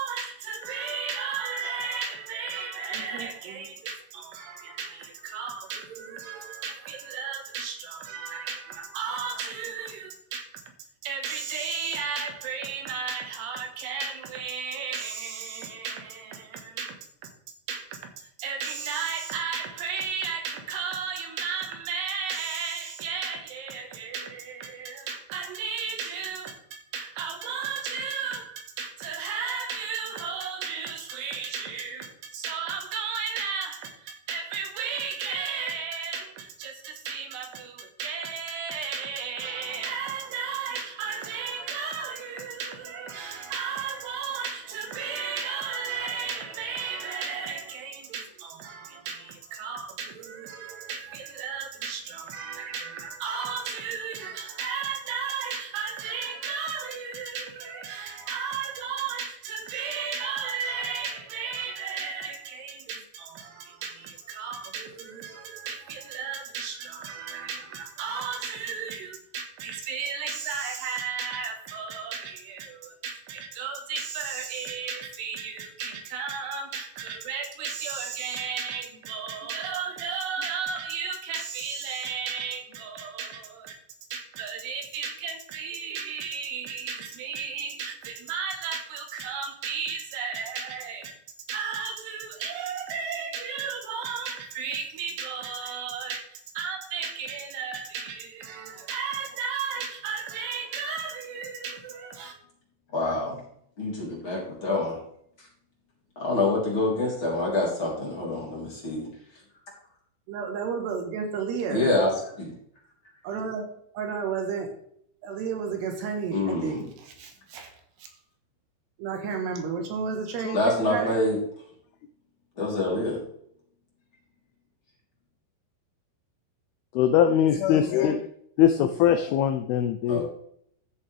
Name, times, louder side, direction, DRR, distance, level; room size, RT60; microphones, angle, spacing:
voice 1, 0.0-10.5 11.0-17.0 17.7-26.6 26.9-83.8 84.1-91.2 91.5-102.3 110.3-111.9 113.2-114.7 115.2-117.7 118.0-118.1 119.0-121.2, right 6 dB, 75° right, 4 dB, 3.4 m, -34 dB
voice 2, 102.9-103.4 103.8-105.0 105.4-105.5 106.2-109.1 111.7-112.6 116.3-116.8 120.5-121.4 122.6-123.2 130.1-130.2, left 2 dB, 30° left, -4 dB, 3.7 m, -26 dB
voice 3, 127.0-128.3 128.6-130.2, left 9 dB, 80° left, 8 dB, 2.3 m, -21 dB
13.5 x 7.2 x 3.4 m, 0.68 s
omnidirectional pair, 5.0 m